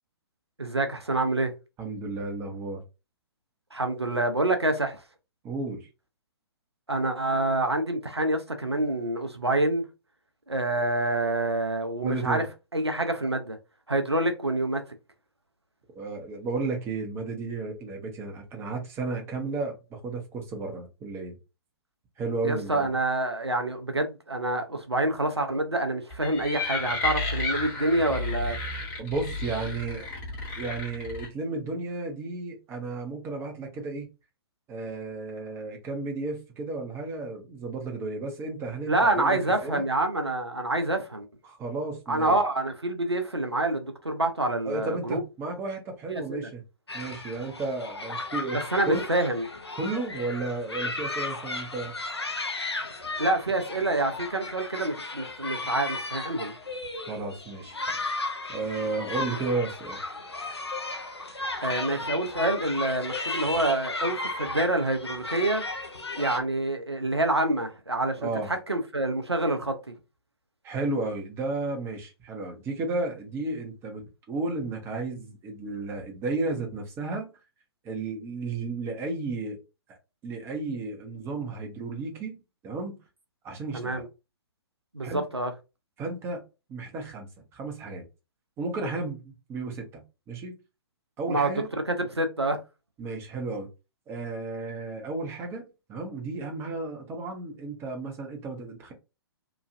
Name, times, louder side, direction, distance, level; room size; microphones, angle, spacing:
voice 1, 0.6-1.5 3.7-5.0 6.9-9.9 10.5-12.4 12.7-13.6 13.9-14.8 22.4-28.6 38.9-41.3 42.1-45.2 46.1-46.5 48.7-49.5 53.2-56.5 61.6-65.6 66.1-69.9 83.7-84.0 84.9-85.5 91.3-91.5 91.9-92.6, right 2 dB, 90° right, 0.7 m, -27 dB
voice 2, 1.8-2.8 5.4-5.9 12.0-12.4 15.9-21.4 22.2-22.9 29.0-30.1 30.6-34.1 34.7-39.9 41.4-42.4 44.6-46.6 46.9-48.6 48.9-49.0 49.8-51.9 57.1-57.8 58.5-60.0 68.2-68.5 70.6-77.3 77.8-79.6 79.9-80.0 80.2-83.0 83.4-84.0 85.0-85.2 86.0-86.4 86.7-88.0 88.6-90.0 90.3-90.5 91.2-91.7 93.0-93.7 94.1-98.9, right 3 dB, 20° right, 0.8 m, -33 dB
sound 1, 26.1-31.3, left 3 dB, 30° left, 1.0 m, -32 dB
sound 2, 46.9-66.4, left 3 dB, 85° left, 0.6 m, -35 dB
3.0 x 2.4 x 2.5 m
figure-of-eight pair, 120°, 13 cm